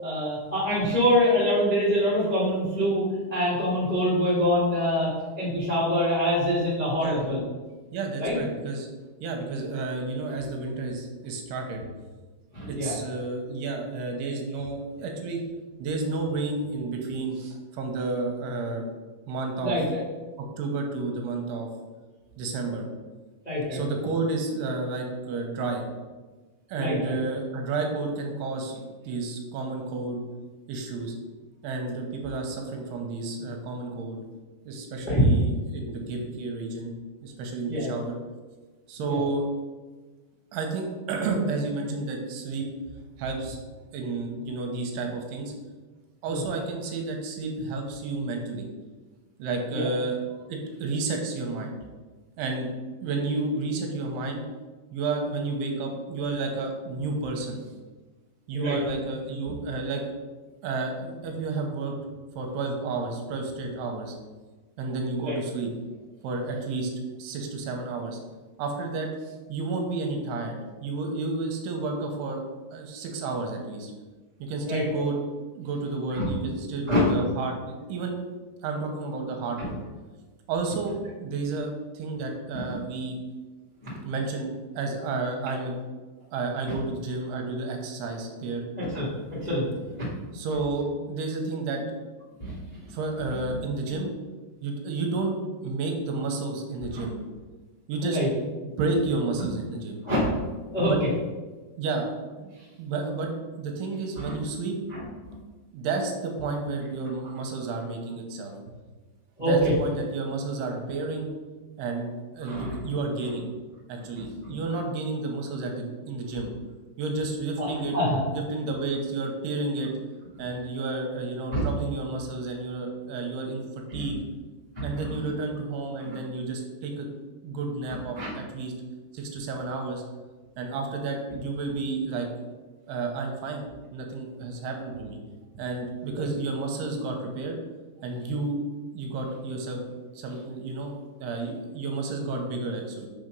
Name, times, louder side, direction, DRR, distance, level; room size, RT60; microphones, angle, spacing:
voice 1, 0.0-3.0 3.3-7.4 8.2-8.4 12.5-12.9 19.6-20.0 23.4-24.0 26.7-27.2 35.1-35.2 36.0-36.1 37.6-37.9 39.0-39.2 46.3-46.4 49.7-49.8 58.5-58.8 65.2-65.4 74.6-74.8 76.1-76.3 76.9-77.0 79.6-79.7 82.5-82.6 83.8-83.9 88.8-90.1 92.4-92.8 96.9-97.1 98.0-98.3 100.0-100.2 100.7-101.1 104.2-104.3 105.3-105.4 109.4-109.7 112.4-112.8 114.2-114.5 117.6-117.7 117.9-118.2 121.5-121.6 123.9-124.1 124.7-125.3 126.1-126.2 128.1-128.3 136.1-136.3, equal, 85° left, -9 dB, 0.3 m, -26 dB
voice 2, 7.9-8.9 9.2-11.9 12.7-15.4 15.8-18.9 19.3-19.8 20.6-21.7 22.4-22.8 23.7-25.8 26.7-30.2 30.7-31.2 31.6-34.2 34.7-36.9 37.2-38.1 38.9-39.5 40.5-42.7 43.2-43.6 43.9-45.5 46.2-48.7 49.4-50.2 50.5-51.8 52.4-52.7 53.0-54.4 54.9-57.6 58.5-60.0 60.6-61.9 62.4-64.2 64.8-65.7 66.2-66.9 67.2-68.2 68.6-73.9 74.4-75.2 75.5-77.6 77.9-78.2 78.6-79.8 80.5-83.2 84.0-85.8 86.3-88.6 90.3-91.8 92.9-94.1 94.6-97.2 97.9-98.2 98.5-100.0 100.8-101.0 101.8-102.1 102.4-102.5 102.8-103.3 103.6-104.8 105.7-108.5 109.4-111.3 111.8-112.1 112.3-113.5 113.9-116.5 117.0-117.9 118.3-119.9 120.4-123.6 123.9-124.2 124.8-127.1 127.4-128.7 129.1-130.0 130.6-132.3 132.9-133.6 133.9-135.2 135.5-137.6 138.0-138.6 138.9-139.8 140.2-140.9 141.2-143.1, right 3 dB, 80° right, 3 dB, 2.9 m, -31 dB
6.0 x 4.3 x 5.2 m, 1.3 s
omnidirectional pair, 4.7 m